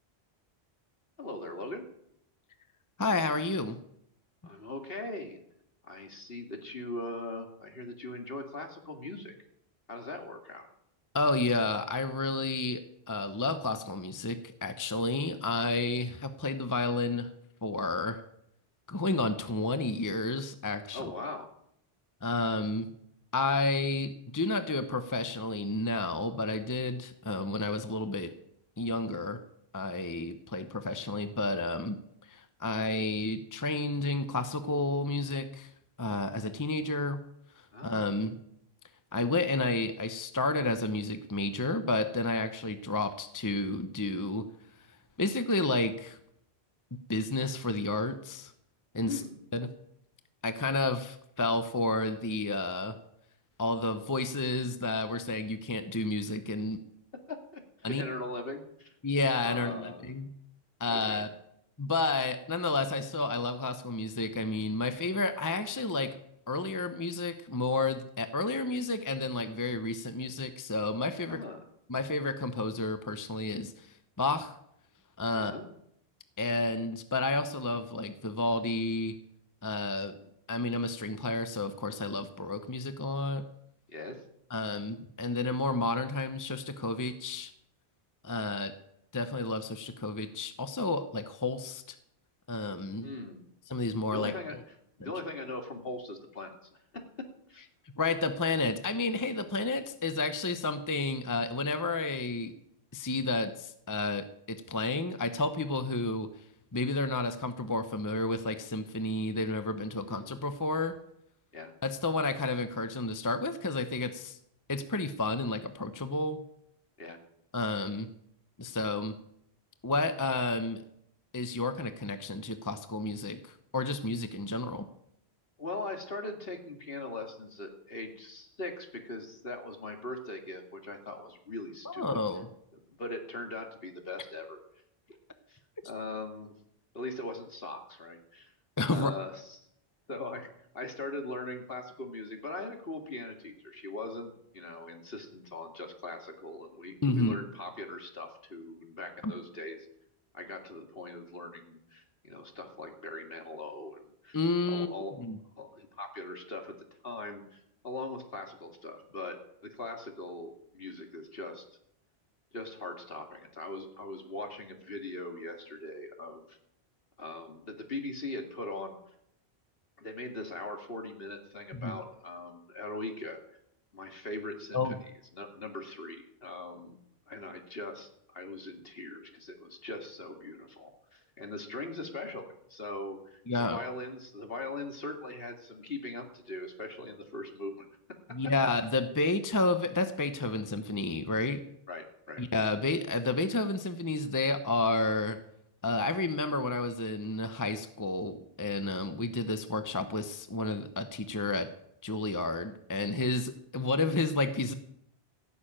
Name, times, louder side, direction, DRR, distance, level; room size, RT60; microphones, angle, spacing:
voice 1, 1.2-1.9 4.4-5.4 5.8-9.3 9.9-10.7 20.9-21.5 37.7-38.1 49.1-49.4 57.3-58.9 59.4-60.1 60.9-61.3 71.3-71.6 75.3-75.7 80.1-80.3 83.9-84.2 93.0-93.4 94.1-94.6 95.0-96.6 97.5-97.6 110.0-110.3 111.5-111.7 117.0-117.2 125.6-132.0 133.0-134.6 135.5-135.6 135.8-136.5 136.9-138.5 138.9-139.6 140.1-140.5 140.7-149.9 150.3-154.4 154.6-155.1 155.6-156.8 157.0-159.4 159.6-161.6 162.5-166.6 167.2-169.0 170.0-173.4 173.9-174.8 175.3-177.0 177.3-187.9 191.9-192.4, left 2 dB, 60° left, 5 dB, 2.3 m, -40 dB
voice 2, 3.0-3.8 11.1-12.8 13.1-17.3 17.6-18.2 18.9-21.1 22.2-22.9 23.3-28.3 28.8-29.4 29.7-32.0 32.3-35.7 36.0-37.2 37.8-38.4 39.1-44.4 45.2-46.2 46.9-48.5 48.9-49.2 49.5-49.7 50.4-52.9 53.6-56.8 57.8-58.0 59.0-60.3 60.8-61.3 61.8-66.2 66.5-71.4 71.9-74.6 75.2-75.5 76.4-79.1 79.6-80.1 80.5-83.4 84.5-87.5 88.2-88.7 89.1-92.0 92.5-93.1 93.7-94.3 95.0-95.1 98.0-102.5 102.9-106.3 106.7-110.9 111.8-114.4 114.7-116.4 117.5-118.1 118.6-119.1 119.8-120.8 121.3-124.8 131.8-132.5 138.8-139.1 147.0-147.3 149.2-149.3 154.3-155.4 171.7-172.0 174.7-175.0 183.5-183.8 188.3-191.6 192.4-195.4 195.8-201.7 202.0-204.7, left 2 dB, 20° left, 10 dB, 0.8 m, -31 dB
16.0 x 7.1 x 8.8 m, 0.74 s
omnidirectional pair, 1.1 m